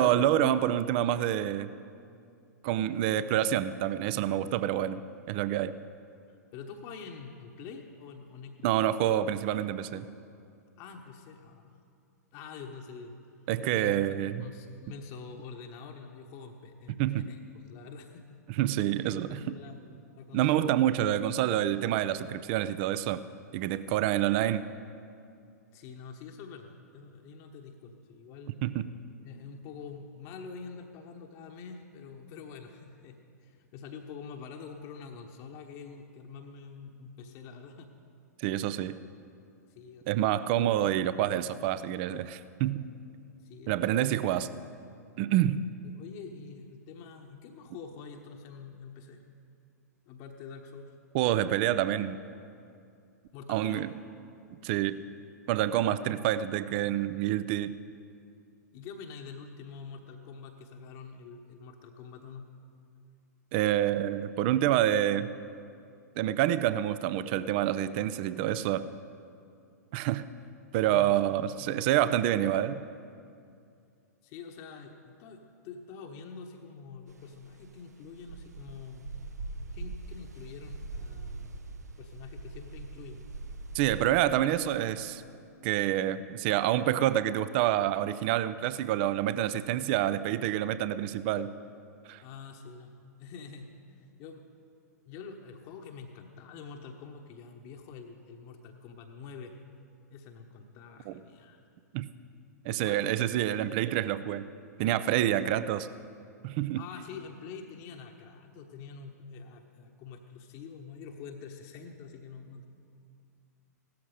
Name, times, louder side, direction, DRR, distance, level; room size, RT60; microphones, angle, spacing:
voice 1, 0.0-1.7 2.6-5.7 8.6-10.1 13.5-14.5 17.0-17.3 18.6-19.6 20.3-23.2 23.5-24.6 28.6-28.8 38.4-38.9 40.1-42.9 43.7-44.5 45.2-45.6 51.1-52.2 53.5-53.9 54.6-55.0 55.5-57.8 63.5-65.3 66.2-68.9 69.9-70.3 70.7-72.8 83.7-85.2 85.6-91.5 92.1-92.2 101.1-101.2 101.9-102.1 102.6-104.5 104.8-105.9 106.4-106.8, right 12 dB, 40° right, 15 dB, 0.5 m, -27 dB
voice 2, 6.3-8.7 10.8-11.8 12.3-13.1 13.6-14.1 14.4-17.4 17.7-18.4 19.3-20.8 25.7-28.7 29.2-37.9 39.7-40.1 40.6-41.1 43.4-44.2 45.8-49.3 50.1-50.9 53.3-53.9 55.8-56.2 58.7-62.5 70.7-71.9 74.2-79.1 79.7-81.6 82.0-83.2 84.0-84.7 92.2-92.9 93.2-93.7 94.2-94.5 95.1-99.6 100.1-101.6 102.7-103.2 105.4-105.7 106.5-112.7, left 5 dB, 35° left, 3 dB, 1.1 m, -46 dB
sound 1, 77.1-84.0, right 3 dB, 70° right, 1.1 m, -42 dB
16.5 x 13.0 x 4.9 m, 2.4 s
figure-of-eight pair, 105°, 9 cm